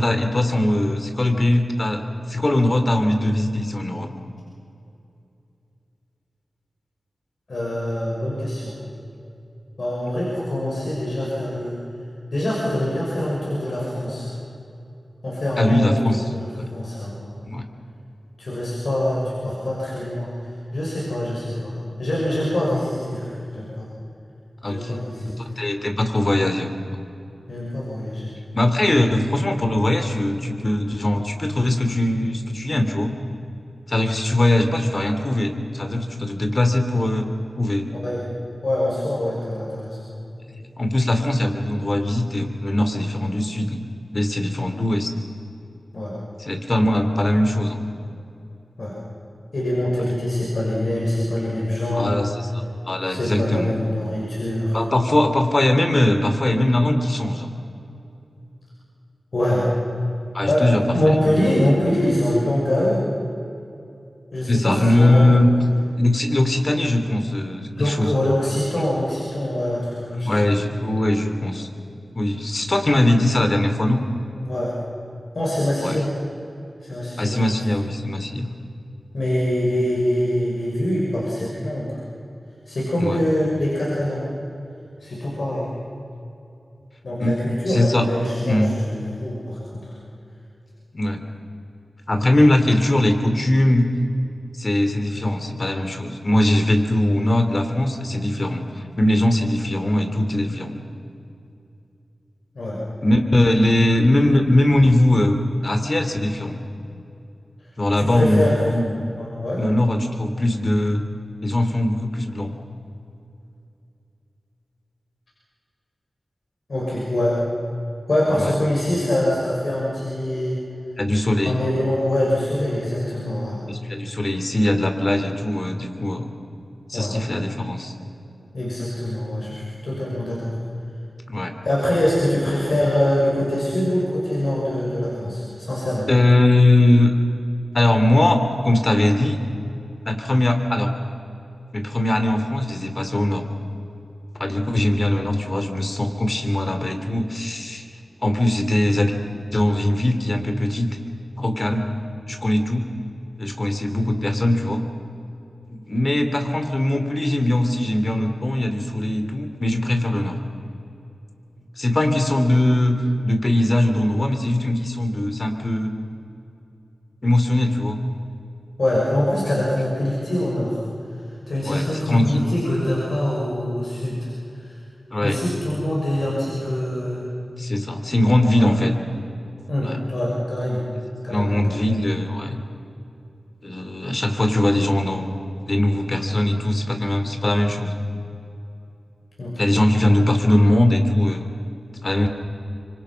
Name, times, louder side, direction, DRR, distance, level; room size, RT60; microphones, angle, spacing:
voice 1, 0.0-2.0 2.3-4.1 15.6-16.2 16.5-16.7 17.5-17.7 24.6-26.7 28.5-33.1 33.9-37.3 37.6-37.9 40.8-43.8 44.1-45.1 46.4-47.8 51.9-53.8 54.7-57.5 60.3-61.4 64.5-65.5 66.0-68.1 70.2-71.7 72.1-74.0 75.8-76.0 77.2-78.5 83.0-83.2 87.2-87.4 87.7-88.1 88.4-88.7 90.9-91.2 92.1-93.9 94.6-98.7 99.0-100.8 103.0-105.4 105.6-106.6 107.8-108.8 109.6-111.0 111.4-112.5 118.3-118.5 121.0-121.5 123.7-126.3 126.9-127.9 131.3-131.5 136.1-137.1 137.7-139.4 140.1-140.9 141.7-143.4 144.4-147.8 148.2-149.1 149.5-150.9 151.4-151.9 152.3-152.8 153.4-154.8 155.7-160.4 161.8-163.0 163.2-165.9 167.2-168.0 171.6-172.5 175.1-175.4 177.6-178.9 179.8-180.0 181.3-182.6 183.6-185.3 185.7-188.0 189.6-191.5 192.0-192.3, left 1 dB, 50° left, 6 dB, 3.1 m, -20 dB
voice 2, 7.5-8.8 9.8-11.8 12.3-14.3 15.2-17.3 18.4-23.9 24.7-25.6 27.5-28.3 38.0-38.2 38.6-40.1 45.9-46.1 48.8-48.9 49.5-52.1 53.0-54.8 59.3-59.6 60.5-63.0 64.3-65.5 67.7-70.6 74.4-74.8 75.3-76.1 76.8-77.4 79.1-82.0 82.7-84.2 85.0-85.7 87.0-89.9 102.5-102.8 108.0-108.6 109.2-109.6 116.7-117.4 118.1-120.6 121.4-123.6 126.9-127.2 128.5-130.6 131.6-136.1 168.8-170.8 171.5-174.3 174.6-174.8 175.2-177.2 178.5-178.7 179.7-180.8 181.2-181.8 189.4-189.7, left 1 dB, 70° left, -5 dB, 6.4 m, -24 dB
25.5 x 25.5 x 5.9 m, 2.7 s
cardioid pair, 40°, 0 cm